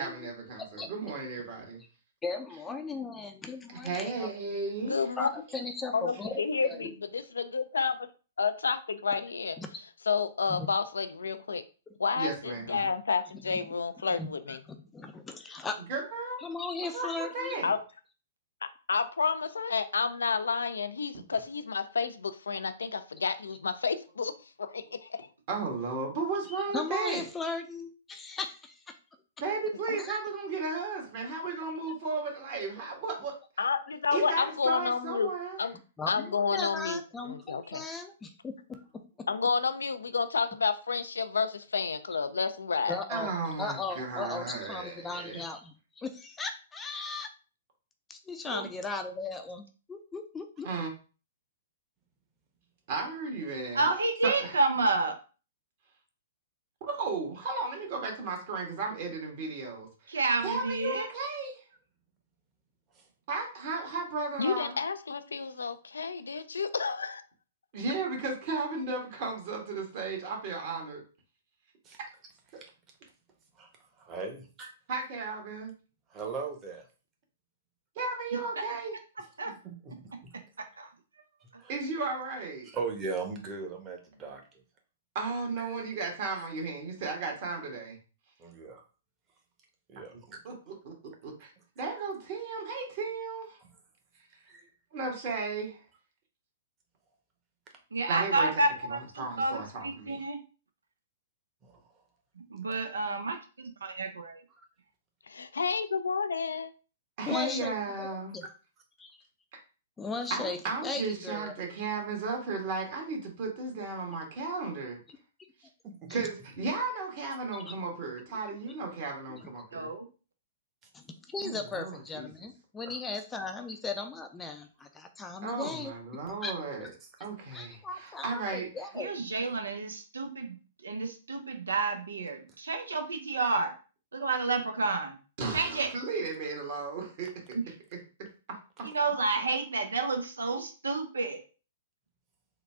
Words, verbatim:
Having never come. So good morning, everybody. Good morning. Good morning. Hey. Good. We're about to finish up. I don't know if you can hear me, but this is a good time, uh, topic right here. So, uh, boss lady, real quick, why yes, is this ma'am. guy in Pastor J room flirting with me? Uh, Girl, come on here, flirting. I, I, I promise I, I'm not lying. He's because he's my Facebook friend. I think I forgot he was my Facebook friend. Oh Lord, but what's wrong come with that? Come on here, flirting. Baby, please, how we gonna get a husband? How we gonna move forward in life? How, what, what? I, you know it what? I'm going on somewhere. mute. I'm, I'm going on mute. Okay. I'm going on mute. We're gonna talk about friendship versus fan club. Let's ride. Uh oh. Uh oh. Uh oh. She's trying to get out of that one. She's trying to get out of that one. Mm. I heard you, man. Oh, he so, did come up. Oh, hold on. Let me go back to my screen because I'm editing videos. Calvin, you okay? Hi, hi, hi, brother. You didn't ask him if he was okay, did you? Yeah, because Calvin never comes up to the stage. I feel honored. Hey. Hi, Calvin. Hello there. Calvin, you okay? Is you all right? Oh, yeah, I'm good. I'm at the doctor's. Oh, no wonder you got time on your hand. You said, I got time today. Yeah. Yeah. There go Tim. Hey, Tim. What up, Shay? Yeah, now, I thought that was supposed to speak in. But um, my kid's probably that great. Hey, good morning. Hey, y'all. One shake. I'm hey, just shocked that Calvin's up here. Like, I need to put this down on my calendar. Because y'all know Calvin don't come up here. Toddy, you know Calvin don't come up here. No. He's a perfect oh, gentleman. Jesus. When he has time, he said, I'm up now. I got time today. Oh, my Lord. Okay. All right. Here's Jalen and his stupid and this stupid dyed beard. Change your P T R. Look like a leprechaun. Change it. Leave that man alone. He knows I hate that. That looks so stupid.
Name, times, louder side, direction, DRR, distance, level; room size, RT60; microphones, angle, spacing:
voice 1, 0.0-1.8 3.7-5.0 12.1-12.9 15.9-16.4 16.8-17.8 25.5-27.3 29.4-33.4 34.1-35.6 43.1-45.5 50.6-50.9 52.9-53.9 54.2-54.5 56.8-61.6 63.3-64.8 67.7-71.0 74.9-75.7 77.9-78.9 81.7-82.7 85.1-88.0 90.1-90.2 90.4-91.5 91.8-93.6 94.9-95.8 98.1-98.5 98.9-100.2 107.2-108.3 110.3-115.0 116.1-119.9 121.4-122.3 125.4-126.9 127.2-128.7 135.4-137.3 138.8-138.9, right 4 dB, 50° right, 1 dB, 1.5 m, -35 dB
voice 2, 0.6-0.9 2.2-4.3 5.2-6.9 9.6-9.7 10.6-10.7 13.5-13.6 14.2-15.8 16.4-17.6 26.5-29.0 30.0-30.2 36.0-39.3 42.9-43.3 43.6-47.3 48.1-50.7 107.3-108.1 108.3-108.4 109.0-109.1 110.0-111.5 119.3-119.5 120.9-121.0 121.3-125.9 126.4-126.5 127.5-129.2, left 3 dB, 15° left, 6 dB, 0.5 m, -37 dB
voice 3, 4.8-5.3 5.9-8.1 8.4-9.6 10.1-11.6 12.0-14.6 17.6-17.8 18.6-24.3 24.6-25.3 29.9-30.0 33.6-35.3 35.6-35.8 36.1-37.0 37.3-37.8 39.3-43.0 64.4-67.2 105.4-106.7, left 5 dB, 85° left, 11 dB, 0.4 m, -30 dB
voice 4, 53.7-55.1 60.1-61.1 79.4-79.5 80.8-80.9 97.9-100.4 102.4-103.4 104.0-104.3 119.7-120.0 128.9-130.6 130.8-133.7 134.1-135.2 135.5-135.9 137.5-137.7 138.8-141.4, right 3 dB, 85° right, 5 dB, 0.7 m, -30 dB
voice 5, 74.0-74.7 76.1-76.8 79.5-80.1 81.6-81.7 82.6-84.4 86.4-86.5 88.4-88.8 89.9-90.4 94.5-94.6 101.6-101.8 115.8-116.1 122.9-123.0, right 4 dB, 25° right, 2 dB, 1.0 m, -38 dB
3.8 x 2.3 x 3.5 m, 0.35 s
hypercardioid pair, 120°, 0 cm